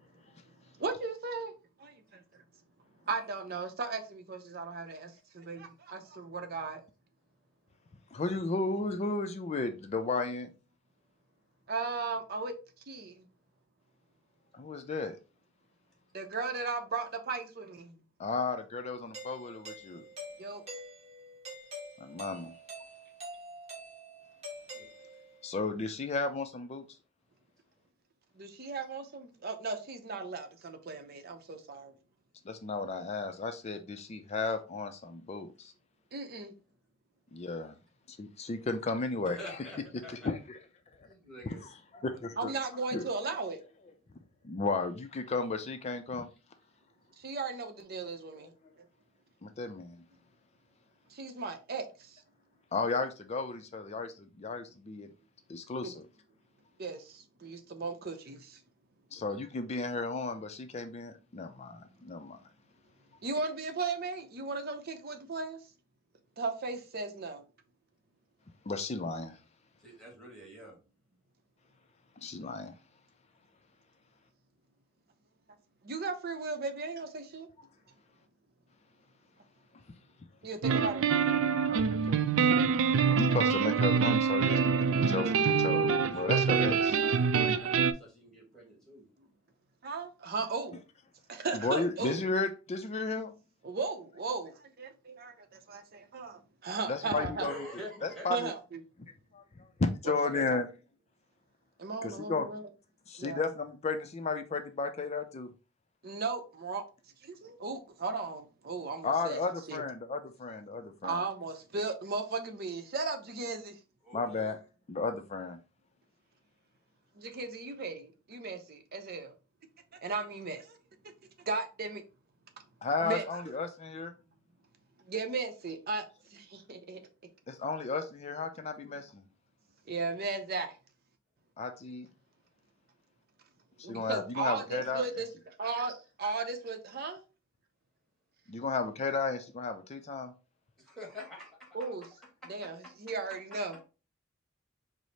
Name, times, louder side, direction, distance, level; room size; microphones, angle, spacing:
voice 1, 0.8-1.5 1.8-2.4 3.1-6.8 11.7-12.5 12.9-13.3 16.1-18.0 20.4-20.6 28.4-31.9 36.1-36.5 42.4-43.6 47.2-48.5 51.1-52.2 55.8-55.9 56.8-58.6 63.2-65.6 66.4-67.4 75.8-77.5 80.4-81.0 81.7-82.3 89.8-90.8 91.3-92.2 93.6-97.5 98.3-98.8 100.3-100.6 101.8-102.6 103.2-103.5 106.0-106.8 107.2-109.4 109.7-109.8 111.0-113.8 117.2-119.3 120.0-120.8 121.5-122.0 123.0-123.2 125.1-127.0 129.9-130.8 133.8-135.3 135.6-137.2 141.7-142.1 142.5-143.8, right 3 dB, 50° right, 0.7 m, -36 dB
voice 2, 8.1-10.5 14.5-15.2 18.2-20.0 22.0-22.5 25.4-26.8 32.4-35.7 37.3-37.8 38.1-39.6 40.2-40.6 41.0-41.1 41.4-42.5 42.9-43.0 44.4-46.3 49.4-50.0 52.7-55.1 55.5-56.0 59.1-62.4 68.7-69.4 72.2-72.7 83.1-87.0 91.5-93.4 96.9-97.5 98.0-98.5 99.3-100.7 102.0-102.5 103.1-105.5 109.0-111.2 114.1-114.6 114.9-115.6 122.8-124.1 127.5-129.2 131.6-132.1 133.8-135.0 138.5-140.3, left 3 dB, 35° left, 0.4 m, -34 dB
Doorbell, 19.1-25.5, equal, 35° right, 1.2 m, -46 dB
voice 3, 39.2-40.3 41.1-41.7 69.8-70.8 86.1-86.6 87.2-89.1 97.4-98.3 114.0-114.6 140.8-141.9 142.4-142.7, left 1 dB, ahead, 1.5 m, -46 dB
sound 1, 80.6-87.9, right 6 dB, 80° right, 0.4 m, -26 dB
4.7 x 2.0 x 4.0 m
head